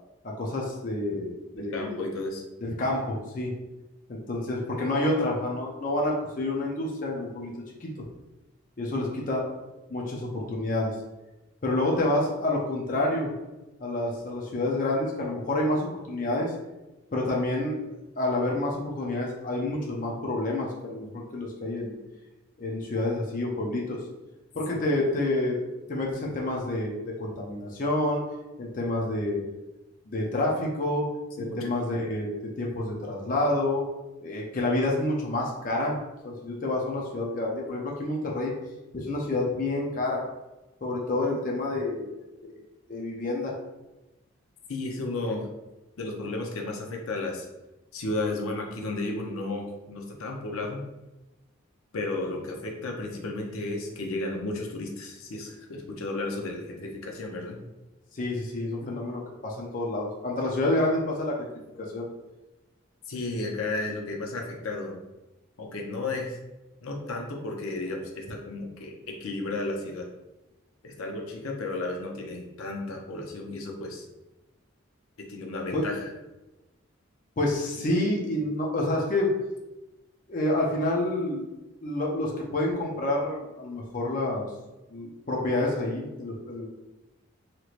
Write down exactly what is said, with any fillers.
a cosas de, de campo y todo eso. Del campo, sí. Entonces, porque no hay otra, o sea, no, no van a construir una industria en un pueblito chiquito. Y eso les quita muchas oportunidades. Pero luego te vas a lo contrario, a las, a las ciudades grandes, que a lo mejor hay más oportunidades, pero también al haber más oportunidades hay muchos más problemas que a lo mejor que los que hay en, en ciudades así o pueblitos. Porque te, te, te metes en temas de, de contaminación, en temas de, de tráfico, en temas de, de tiempos de traslado, eh, que la vida es mucho más cara. O sea, si tú te vas a una ciudad grande, por ejemplo aquí Monterrey es una ciudad bien cara, sobre todo en el tema de, de, de vivienda. Sí, es uno de los problemas que más afecta a las ciudades. Bueno, aquí donde vivo no, no está tan poblado, pero lo que afecta principalmente es que llegan muchos turistas. Sí, he escuchado hablar eso de la gentrificación, ¿verdad? Sí, sí, sí, es un fenómeno que pasa en todos lados. Ante las ciudades grandes pasa la gentrificación. Sí, acá es lo que más ha afectado, aunque no es, no tanto porque digamos está como que equilibrada la ciudad. Está algo chica, pero a la vez no tiene tanta población y eso pues tiene una ventaja. Pues, pues sí, y no, o sea, es que eh, al final lo, los que pueden comprar a lo mejor las propiedades ahí, los,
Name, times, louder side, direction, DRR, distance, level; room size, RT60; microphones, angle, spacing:
voice 1, 0.2-2.1 2.6-3.5 4.1-7.5 7.8-7.9 8.8-9.5 9.9-10.9 11.6-13.3 13.8-16.5 17.1-17.8 18.2-21.9 22.6-24.0 24.5-25.6 25.9-26.9 27.2-28.2 28.6-29.4 30.1-31.1 31.4-33.9 34.2-36.0 36.2-38.5 38.9-40.2 40.8-42.1 42.9-43.5 58.1-61.5 61.8-62.1 75.7-75.8 77.4-79.3 80.3-81.5 81.8-84.5 84.9-86.7, left 1 dB, 40° left, -2 dB, 0.5 m, -28 dB
voice 2, 1.5-2.4 31.4-31.7 44.7-45.5 46.0-47.5 47.9-50.8 51.9-57.6 58.8-59.0 63.1-65.0 65.6-66.4 66.8-70.1 70.8-74.1 75.2-76.1, left 2 dB, 85° left, 1 dB, 0.6 m, -33 dB
3.1 x 2.9 x 2.4 m, 1.0 s
head